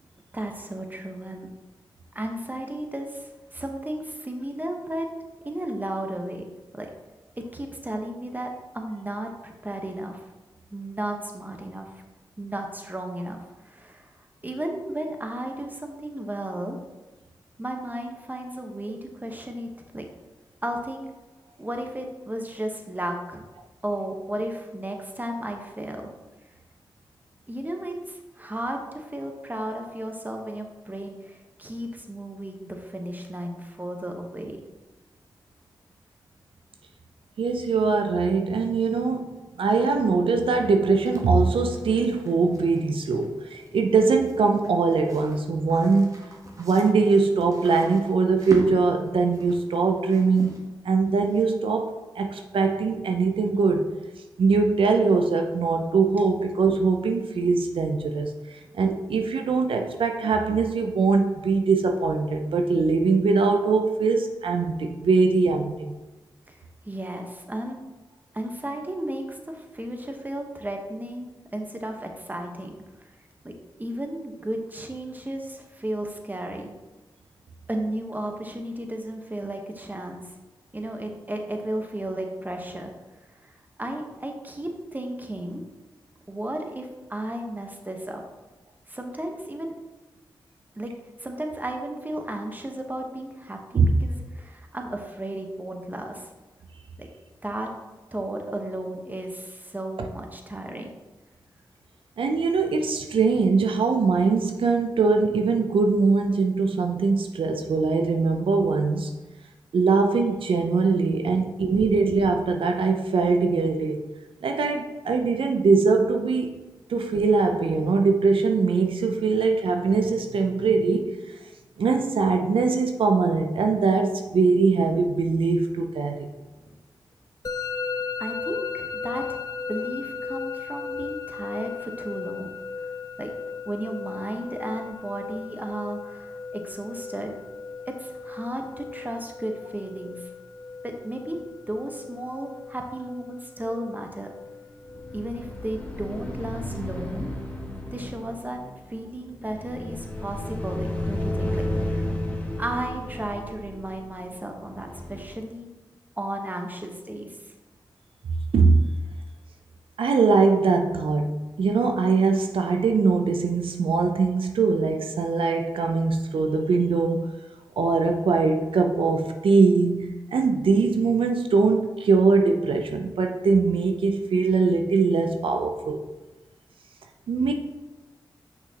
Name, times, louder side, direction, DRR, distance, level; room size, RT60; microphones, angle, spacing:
voice 1, 0.3-1.5 2.1-5.1 5.4-6.5 6.7-6.9 7.4-8.5 8.7-10.2 10.7-12.0 12.4-14.1 14.4-16.8 17.6-20.0 20.6-21.0 21.6-23.4 23.8-26.1 27.5-34.6 58.6-58.7 66.5-67.8 68.3-72.7 73.0-73.1 73.4-73.5 73.8-76.7 77.7-80.3 80.7-82.9 83.4-83.5 83.8-85.6 86.3-88.2 88.9-89.7 90.7-90.9 91.2-96.3 97.0-97.1 97.4-97.7 98.1-100.9 126.6-126.8 128.2-129.4 129.7-132.8 133.2-133.4 133.7-137.3 137.9-140.3 140.8-141.4 141.7-144.3 145.1-147.3 147.9-148.6 148.9-152.1 152.6-155.7 156.2-157.4, right 1 dB, 20° right, 3 dB, 1.0 m, -34 dB
voice 2, 37.4-39.3 39.6-46.2 46.6-50.5 50.8-53.9 54.4-58.3 58.7-66.0 93.7-93.9 100.0-100.1 102.2-109.1 109.7-114.0 114.4-116.6 116.9-121.3 121.8-126.3 158.5-158.9 160.0-167.2 167.8-176.0 177.3-177.5, right 4 dB, 85° right, 5 dB, 0.5 m, -22 dB
sound 1, 41.0-51.8, right 1 dB, 40° right, 1.3 m, -42 dB
Musical instrument, 127.4-146.3, left 5 dB, 45° left, 0.5 m, -36 dB
sound 2, 144.8-155.2, left 1 dB, 15° left, 1.4 m, -32 dB
5.9 x 5.9 x 2.9 m, 1.1 s
cardioid pair, 50°, 9 cm